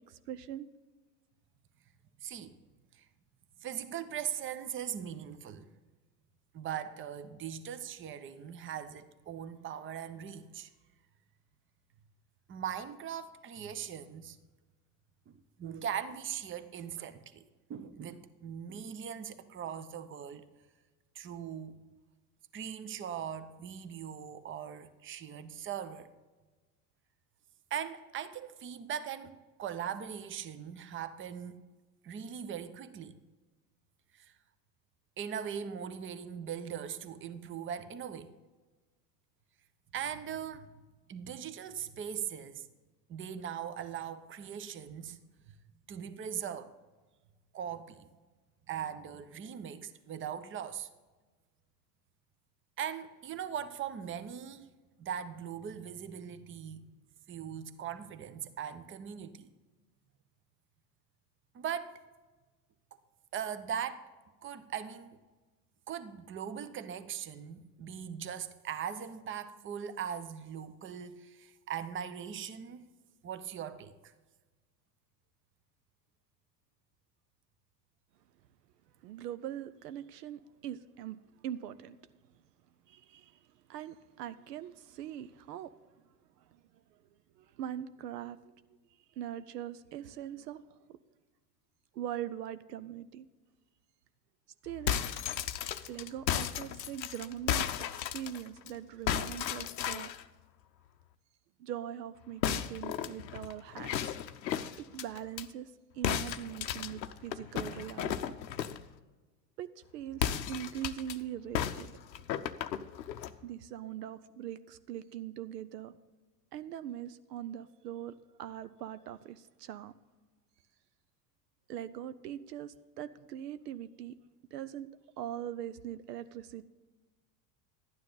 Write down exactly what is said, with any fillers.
expression? See, physical presence is meaningful, but uh, digital sharing has its own power and reach. Minecraft creations can be shared instantly with millions across the world through screenshot, video, or shared server. And I think feedback and collaboration happen really very quickly, in a way, motivating builders to improve and innovate. And uh, digital spaces, they now allow creations to be preserved, copied, and uh, remixed without loss. And you know what? For many, that global visibility fuels confidence and community. But uh, that could, I mean, could global connection be just as impactful as local admiration? What's your take? Global connection is im- important, and I can see how Minecraft nurtures a sense of worldwide community. Still, Lego offers a grounding experience that reminds us the joy of making things with our hands. It balances imagination with physical reality, which feels increasingly rare. The sound of bricks clicking together and the mess on the floor are part of its charm. Lego teaches that creativity doesn't always need electricity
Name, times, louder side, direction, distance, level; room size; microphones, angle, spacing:
voice 1, 0.1-0.7 79.0-81.2 81.4-82.0 82.9-85.7 86.4-86.8 87.4-88.6 89.2-91.0 91.9-93.3 94.6-95.0 95.9-100.1 101.6-104.1 104.8-108.2 109.6-112.0 113.4-116.0 116.5-119.9 121.7-124.2 124.5-124.9 125.2-126.6, right 11 dB, 75° right, 0.6 m, -42 dB
voice 2, 2.2-2.5 2.9-3.0 3.6-5.7 6.5-10.7 12.5-14.4 15.3-17.4 17.7-20.4 21.1-21.8 22.5-26.1 27.7-31.6 32.0-33.2 34.1-34.3 35.2-38.3 39.9-40.7 41.1-42.7 43.1-45.5 45.9-46.7 47.5-48.1 48.7-50.9 52.8-54.7 55.0-56.9 57.3-59.5 61.5-61.9 63.3-64.1 64.4-65.2 65.9-72.9 73.2-74.1, right 8 dB, 25° right, 0.7 m, -40 dB
sound 1, 94.7-98.7 99.1-100.2 102.4-105.5 106.0-108.9 110.1-111.2 111.5-113.4, left 10 dB, 90° left, 0.7 m, -34 dB
12.0 x 9.5 x 3.9 m
hypercardioid pair, 85°, 49 cm